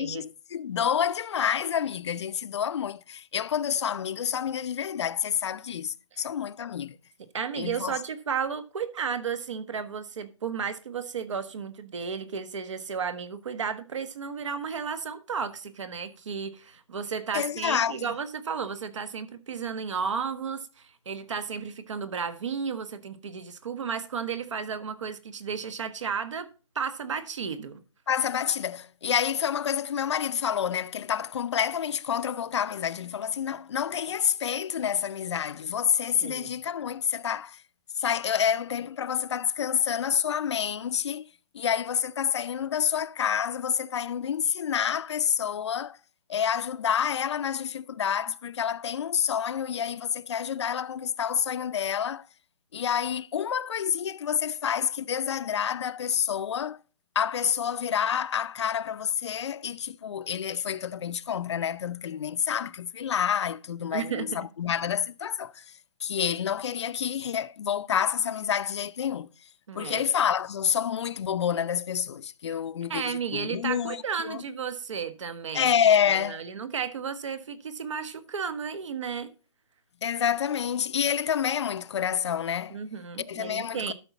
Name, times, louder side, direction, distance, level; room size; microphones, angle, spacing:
voice 1, 0.0-7.0 7.6-7.9 17.3-18.1 28.1-37.6 38.0-41.2 41.5-46.0 46.3-52.2 52.7-56.8 57.2-65.6 66.0-69.3 69.7-74.4 75.5-76.4 80.0-82.8 83.2-83.9, left 8 dB, 55° left, 0.5 m, -28 dB
voice 2, 7.3-26.5 26.7-27.8 36.2-36.6 63.9-64.4 69.7-70.1 72.9-75.7 76.1-79.3 82.7-83.9, right 6 dB, 65° right, 1.3 m, -33 dB
12.5 x 6.2 x 4.0 m
hypercardioid pair, 160°, 17 cm